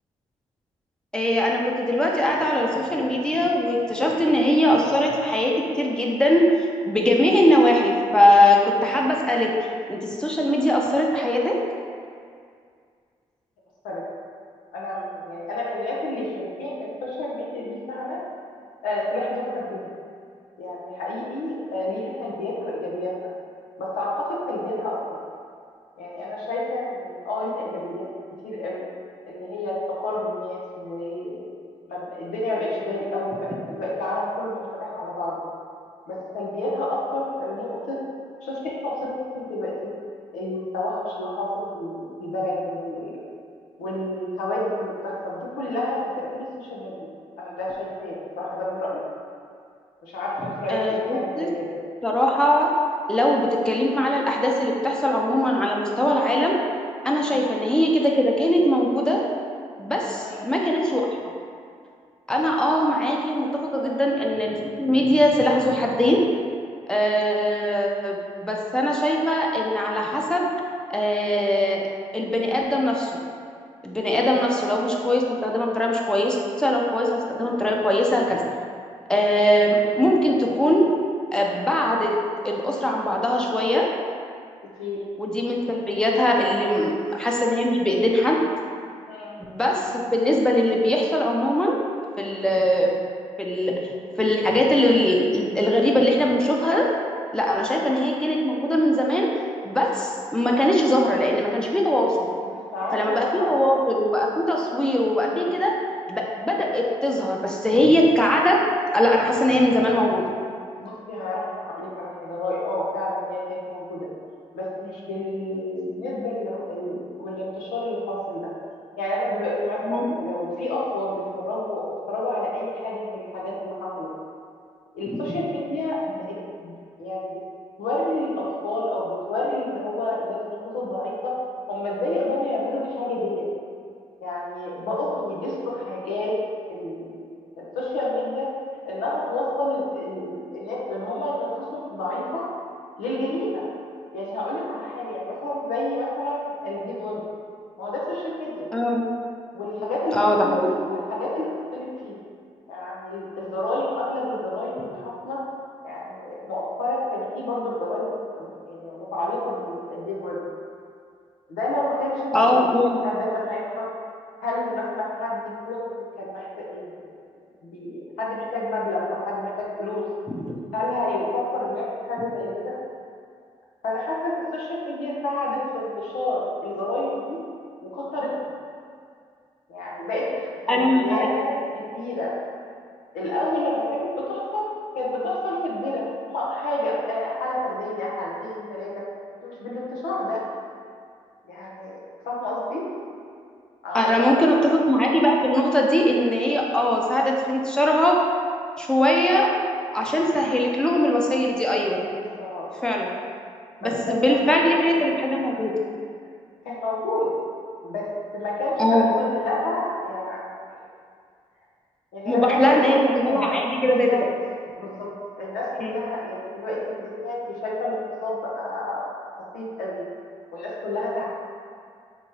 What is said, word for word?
آآ أنا كنت دلوقتي قاعدة على السوشيال ميديا واكتشفت إن هي أثّرت في حياتي كتير جدًا بجميع النواحي، فكنت حابة أسألِك أنتِ السوشيال ميديا أثّرت في حياتِك؟ أثّرت. أنا يعني أنا من الناس اللي شايفين السوشيال ميديا دي فعلًا آآ سلاح ذو حدين، يعني حقيقي آآ ليها سلبياتها وإيجابياتها، بس أعتقد سلبياتها أكتر. يعني أنا شايفة إن آه ليها إيجابيات كتير أوي، إن هي تقارب الناس و ما ب الدنيا ما بقتش زي الأول، بقت بقت العالم كله منفتح على بعضه. بس سلبياتها اكتر في نقطه، شفتي احنا وصلنا لفين دلوقتي؟ التوحش اللي حاصل في ال- في البلد وال... والحوادث اللي بتحصل دي كلها من تاثير السوشيال ميديا. انا ده شايفاه بصراحه، ده من رايي. مش عارفه انت رايك آآ ايه في حاجه زي بُصّي كده؟ الصراحة لو بتتكلمي على الأحداث اللي بتحصل عمومًا على مستوى العالم، أنا شايفة إن هي كده، كده كانت موجودة، بس ما كانتش واضحة. أنا آه معاكِ ومتفقة جدًا إن السوشيال ميديا سلاح ذو حدين. آه، بس انا شايفة ان على حسب آه، البني ادم نفسه. البني ادم نفسه لو مش كويس هستخدمها بطريقة مش كويسة، لو كويس هستخدمها بطريقة كويسة، هكذا. آه، ممكن تكون آه، بعدت الأسرة عن بعضها شوية، كتير. ودي من سلبياتها اللي م- حاسة ان هي مش بإيدين حد. مم. بس بالنسبة للي بيحصل عموما في ال في ال في الحاجات اللي الغريبة اللي احنا بنشوفها، لا انا شايفه ان هي كانت موجوده من زمان، بس ما كانتش ظاهره لان ما كانش فيه تواصل. بس فلما بقى عارفه فيه اه تواصل وبقى فيه تصوير وبقى فيه كده، ب- بدات تظهر، بس هي كعدد لا انا حاسه ان هي من زمان موجوده. بصي عارفه هقول لك على حاجه، هو اه فعلا هي كانت موجوده، بس مش بالنسبه اللي ال- والانتشار اللي حاصل ده. يعني انا دلوقتي مثلا مم. لو في اطفال بيتفرجوا اتفرجوا على اي حاجه من الحاجات اللي حصلت، السوشيال ميديا بقت يعني بتوري الاطفال او بتوري اللي هو الناس النفوس الضعيفه هم ازاي يقدروا يعملوا الحاجه ديت. يعني بقوا يدسوا حاجات في ال- في السوشيال ميديا، انها توصل ال- الناس اللي هم نفوسهم ضعيفه للجريمه. يعني هقول لك على حاجه، يعني مثلا زي مثلا البيج وان، ما هو ده سوشيال ميديا. اه. والحاجات اللي اه ده بتطلب حقيقي. والحاجات اللي بتطلب فيه، يعني الجرائم، اغلب الجرائم اللي حاصله. يعني مؤخرا كان في برضو الجرائم يعني متعلقه بالبيج ويب. ده لو ما كانش اه موجود اه. هل ده كان هيحصل؟ هل مثلا حد يكون كان محتاج يعني بي... حد محتاج مبلغ او حد محتاج فلوس، هل هيفكر انه يعمل حاجه زي كده؟ فانا حاسه ان السوشيال ميديا ساعدت في انتشار الجرائم دي وكترتها، يعني بقت انا سلبياتها كتيره. الاول لما كانت بتحصل كانت بتحصل في الدرة، ح- حاجه آه، حاله فرديه، حالتين ثلاثه، مش بالانتشار ده. يعني فاهمه قصدي؟ انا اعتقد. ممكن اتفق معاكي بقى في النقطه دي ان هي اه ساعدت في انتشارها شويه عشان سهلت لهم الوسائل دي، ايوه بالظبط. فعلا. بس بس ده كان بالفعل هي كانت حاجه موجوده. كان موجود، بس ما كانش اه. كلها يعني. يعني انا مباح لها ان هي دلوقتي تعملها الناس عادي كده زي بالظبط. دلوقتي. بالظبط الناس مم. كلها يعني دلوقتي انت شايفه الاقتصاد بقى بسيط قوي، والناس كلها تعبانه.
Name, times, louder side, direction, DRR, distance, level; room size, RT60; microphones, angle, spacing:
voice 1, 1.1-6.5 6.8-9.5 9.9-11.6 50.7-51.5 52.0-52.7 53.1-56.6 57.0-59.2 59.8-61.1 62.3-63.5 63.7-66.2 66.9-70.5 70.9-71.9 72.1-73.1 73.8-78.4 79.1-80.9 81.3-82.2 82.4-83.9 85.2-88.4 89.5-91.8 92.2-92.9 93.4-93.8 94.2-96.9 97.3-99.3 99.6-102.2 102.9-105.8 106.1-108.7 108.9-110.3 119.8-120.1 148.7-149.0 150.1-150.7 162.3-162.9 170.3-170.4 180.7-181.3 193.9-198.2 198.8-199.5 199.9-202.0 202.8-203.1 203.8-205.7 208.8-209.1 212.3-214.3 215.8-215.9, left 1 dB, 5° left, -2 dB, 0.6 m, -21 dB
voice 2, 14.7-18.2 18.8-19.9 20.6-23.2 23.8-25.0 26.0-28.1 28.4-28.8 29.2-31.4 31.9-35.4 36.1-38.0 38.4-39.9 40.3-43.2 43.8-46.4 46.7-46.9 47.4-49.0 50.0-50.8 51.1-51.8 57.2-57.5 60.2-60.4 63.7-64.0 74.3-74.5 84.8-85.0 86.6-86.9 89.1-89.4 97.5-97.7 102.4-103.5 105.3-105.5 110.8-114.1 114.5-118.5 119.0-124.1 124.9-126.7 127.0-127.4 127.8-131.4 131.7-133.5 134.2-136.3 136.7-137.1 137.6-138.5 138.8-142.5 143.0-143.7 144.1-147.2 147.8-148.7 149.5-150.2 150.4-152.2 152.7-155.4 155.8-160.4 161.5-162.7 163.0-163.9 164.4-167.1 167.7-170.0 170.7-172.7 173.8-177.4 177.8-178.3 179.7-181.6 181.9-182.3 183.1-184.7 184.9-189.0 189.4-190.4 191.5-192.0 192.2-192.8 193.8-194.5 202.1-202.7 203.8-205.6 206.6-207.3 207.8-208.1 208.3-210.6 212.1-213.6 213.8-214.2 214.8-215.1 215.4-219.1 219.5-220.0 220.5-221.2, left 1 dB, 85° left, -5 dB, 0.6 m, -29 dB
3.4 x 3.0 x 2.8 m, 2.2 s
hypercardioid pair, 40°, 14 cm